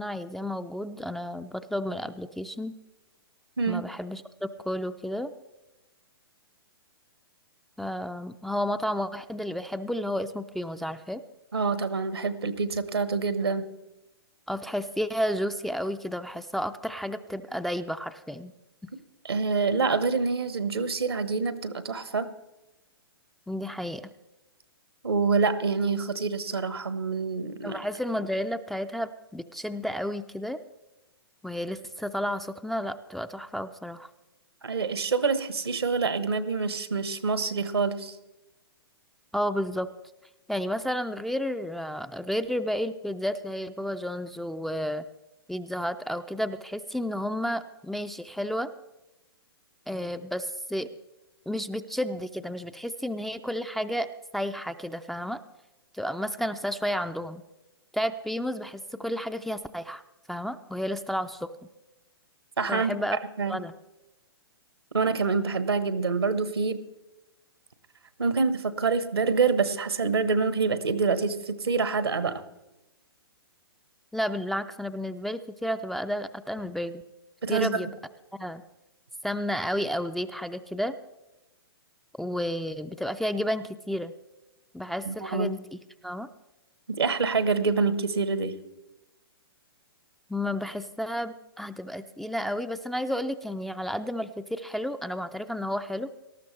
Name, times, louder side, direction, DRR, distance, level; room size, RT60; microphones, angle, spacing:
voice 1, 0.0-2.7 3.7-5.3 7.8-11.2 14.5-18.5 23.5-24.1 27.6-30.6 31.4-34.1 39.3-39.9 40.5-45.0 45.5-48.7 49.9-50.9 51.5-54.1 54.3-55.4 55.9-57.4 57.9-60.0 60.3-61.5 62.7-63.2 63.5-63.7 74.1-77.0 77.5-77.9 78.3-78.6 79.2-80.9 82.2-84.1 84.7-86.3 90.3-96.1, equal, ahead, 7 dB, 0.3 m, -31 dB
voice 2, 11.5-13.7 19.2-22.3 25.0-27.8 34.6-38.1 62.6-63.0 63.4-63.5 64.9-66.8 68.2-72.4 77.4-77.9 85.0-85.6 86.9-88.6, right 4 dB, 85° right, 13 dB, 1.2 m, -26 dB
18.5 x 13.0 x 3.2 m, 0.99 s
figure-of-eight pair, 120°, 13 cm